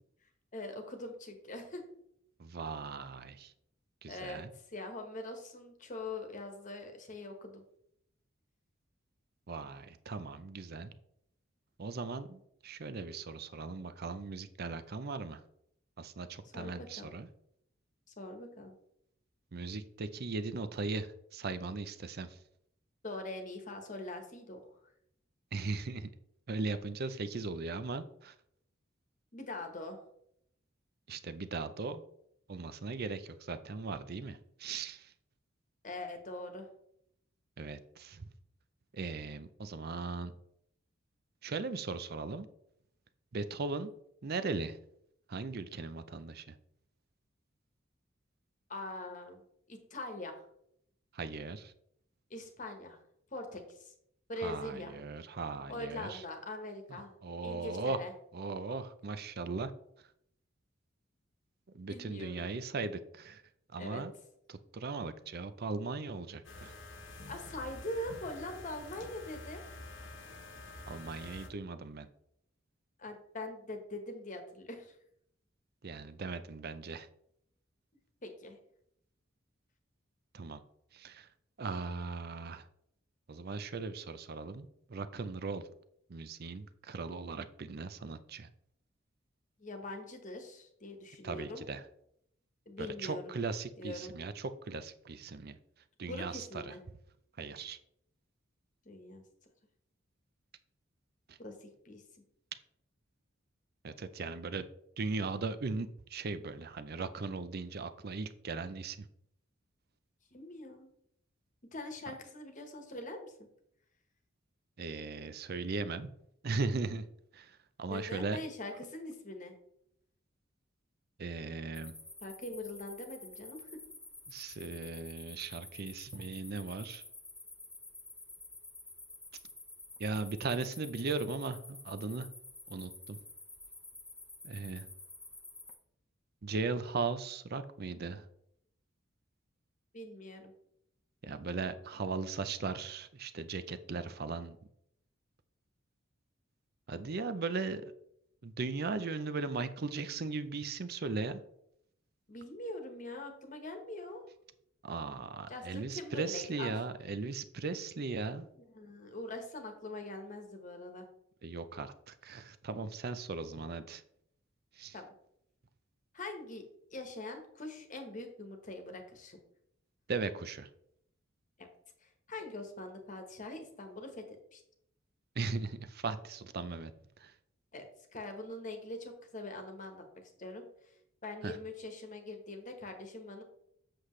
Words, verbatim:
Evet, okudum çünkü. Vay. Güzel. Evet, ya Homeros'un çoğu yazdığı şeyi okudum. Vay. Tamam, güzel. O zaman şöyle bir soru soralım bakalım, müzikle alakan var mı? Aslında çok Sor temel bir bakalım. soru. Sor bakalım. Müzikteki yedi notayı saymanı istesem. Do, re, mi, fa, sol, la, si, do. Öyle yapınca sekiz oluyor ama Bir daha do. işte bir daha do olmasına gerek yok. Zaten var değil mi? Evet, doğru. Evet. Ee, o zaman şöyle bir soru soralım. Beethoven nereli? Hangi ülkenin vatandaşı? Aa, İtalya, Hayır. İspanya, Portekiz, Brezilya, Hayır. Hayır. Hollanda, Amerika, Oh, İngiltere. oh, maşallah. Bütün Bilmiyorum. dünyayı saydık. Ama Evet. tutturamadık. Cevap Almanya olacaktı. Aa, saydın ha, Hollanda, Almanya dedi. Almanya'yı duymadım ben. Aa, ben de dedim diye hatırlıyorum. Yani demedin bence. Peki. Tamam. Aa, o zaman şöyle bir soru soralım. Rock and roll müziğin kralı olarak bilinen sanatçı. Yabancıdır diye Tabii ki düşünüyorum. de. Böyle çok Bilmiyorum klasik bir isim diyorum. ya. Çok klasik bir isim ya. Dünya Grup ismi starı. mi? Hayır. Dünya starı. Klasik bir isim. Evet, evet, yani böyle dünyada ün şey, böyle hani rock and roll deyince akla ilk gelen isim. Kim ya? Bir tane şarkısını biliyorsan söyler misin? Ee, söyleyemem. Ama Neden? Hayır, şöyle şarkısının ismini. ee, Şarkıyı mırıldan demedim canım. s- şarkı ismi ne var? Ya bir tanesini biliyorum ama adını unuttum. Ee, Jailhouse Rock mıydı? Bilmiyorum. Ya böyle havalı saçlar, işte ceketler falan. Hadi ya, böyle dünyaca ünlü, böyle Michael Jackson gibi bir isim söyle ya. Bilmiyorum ya, aklıma gelmiyor. Aa, Justin Elvis Timberlake Presley al. ya. Elvis Presley ya. Ha, uğraşsam aklıma gelmezdi bu arada. E, Yok artık. Tamam, sen sor o zaman hadi. Tamam. Hangi yaşayan kuş en büyük yumurtayı bırakır? Deve kuşu. Evet. Hangi Osmanlı padişahı İstanbul'u fethetmiştir? Fatih Sultan Mehmet. Evet. Kara, bununla ilgili çok kısa bir anımı anlatmak istiyorum. Ben Heh, yirmi üç yaşıma girdiğimde kardeşim bana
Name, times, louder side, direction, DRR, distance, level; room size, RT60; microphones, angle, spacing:
voice 1, 0.5-1.8 4.1-7.6 16.5-17.1 18.1-18.7 23.0-24.8 29.3-30.0 35.8-36.7 48.7-50.5 52.3-53.0 53.3-53.9 54.3-55.0 55.7-57.1 57.4-58.1 61.8-62.5 63.8-64.0 67.3-69.6 73.0-75.0 78.2-78.6 89.6-91.6 92.7-93.4 93.8-94.1 96.1-96.8 98.8-99.2 101.4-102.2 110.3-110.9 111.7-113.3 117.9-119.5 122.2-123.7 124.4-124.6 139.9-140.5 152.3-154.2 155.5-156.7 158.7-161.1 164.9-165.1 166.1-169.4 171.6-171.7 172.0-174.6 177.7-177.9 178.1-180.9 181.2-183.4, left 2 dB, 40° left, 5 dB, 1.2 m, -43 dB
voice 2, 2.4-3.5 4.0-4.5 9.5-10.9 11.8-15.4 16.0-17.3 19.5-22.4 25.5-26.1 26.5-28.3 31.1-32.0 32.5-35.1 37.6-38.3 38.9-40.3 41.4-42.5 43.3-43.9 44.2-44.8 45.3-46.5 51.1-51.7 54.4-56.2 56.9-58.0 58.3-59.7 61.7-63.4 63.7-64.1 64.5-66.7 70.9-72.1 75.8-77.1 80.3-80.6 80.9-81.3 81.6-82.7 83.3-85.7 86.1-88.5 91.2-91.8 92.8-95.6 96.0-96.7 97.4-97.8 101.3-101.4 103.8-104.7 105.0-109.1 114.8-116.1 116.4-117.1 117.3-118.4 121.2-121.9 124.3-127.0 130.0-132.3 132.7-133.2 134.4-134.9 136.4-138.3 141.2-144.6 146.9-147.9 148.4-151.4 154.8-158.5 161.4-164.0 164.7-165.0 170.1-170.7 175.4-176.9 177.2-177.3 181.4-181.6, right 4 dB, 50° right, 12 dB, 0.5 m, -38 dB
sound 1, 66.4-71.5, left 2 dB, 70° left, 1.1 m, -48 dB
sound 2, 121.7-135.8, left 2 dB, 5° left, 0.8 m, -50 dB
7.8 x 6.5 x 3.2 m, 0.73 s
head